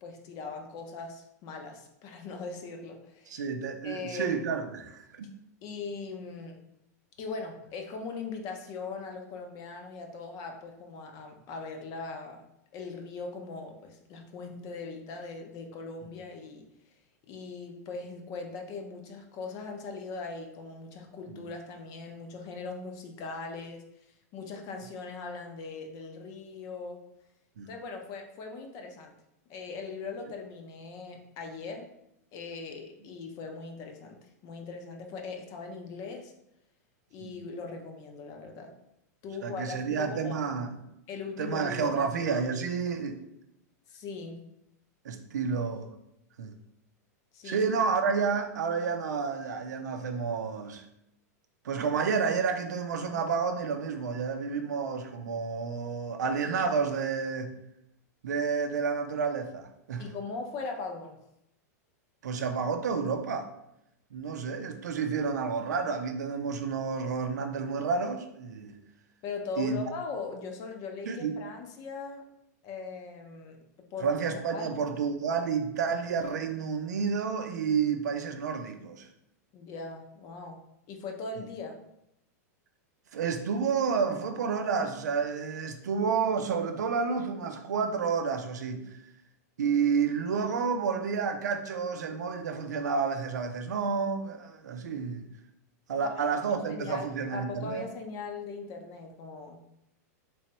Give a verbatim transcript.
pues tiraban cosas malas, para no decirlo. Sí, te- Eh, sí, claro. y, y bueno, es como una invitación a los colombianos y a todos a, pues, como a, a- a ver la, el río como pues, la fuente de vida de, de Colombia y, y pues cuenta que muchas cosas han salido de ahí, como muchas culturas también, muchos géneros musicales, muchas canciones hablan de, del río. Entonces, bueno, fue, fue muy interesante. Eh, el libro lo terminé ayer eh, y fue muy interesante, muy interesante. Fue, eh, estaba en inglés y lo recomiendo, la verdad. O ¿Tú sea, que cuál ha sido sería tema, como el último tema de libro que has geografía y leído? así, Sí, estilo. Sí, sí, sí, no, sí. ahora ya, ahora ya no, ya, ya no hacemos. Pues como ayer, ayer aquí tuvimos un apagón y lo mismo, ya vivimos como alienados de, de, de la naturaleza. ¿Y cómo fue el apagón? Pues se apagó toda Europa. No sé, estos hicieron algo raro. Aquí tenemos unos gobernantes muy raros. ¿Pero toda Y, y Europa o yo solo yo leí que Francia, em, Francia, España, Portugal, Portugal, Italia, Reino Unido y países nórdicos. ya, wow. ¿Y fue todo el día? Estuvo, fue por horas, o sea, estuvo sobre todo la luz unas cuatro horas o así. Y luego volvía a cachos, el móvil ya funcionaba a veces, a veces no, así. A, la- a las Wow, doce empezó a señal, funcionar tampoco había internet. señal de internet, como...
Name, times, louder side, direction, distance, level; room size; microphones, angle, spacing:
voice 1, 0.0-3.4 3.8-4.4 5.6-6.6 7.2-12.4 12.7-16.7 17.3-23.8 24.3-27.0 27.7-29.1 29.5-31.8 32.3-36.3 37.1-38.7 39.2-40.4 41.1-42.4 43.9-44.4 47.3-47.6 60.0-61.2 69.2-72.2 72.6-73.6 73.9-74.1 74.5-74.8 79.5-80.6 80.9-81.8 96.0-96.1 96.5-99.6, left 4 dB, 40° left, 0.7 m, -40 dB
voice 2, 3.3-5.3 21.3-21.4 27.6-27.7 37.2-37.3 39.4-40.7 41.4-43.2 45.0-45.9 46.4-46.5 47.4-50.8 51.6-57.5 58.2-60.1 62.2-63.5 64.1-68.8 69.6-69.8 71.1-71.4 74.0-79.1 81.4-81.5 83.1-89.0 89.6-95.2 95.9-97.9, right 5 dB, 90° right, 0.5 m, -30 dB
3.4 x 3.1 x 2.9 m
hypercardioid pair, 130°, 9 cm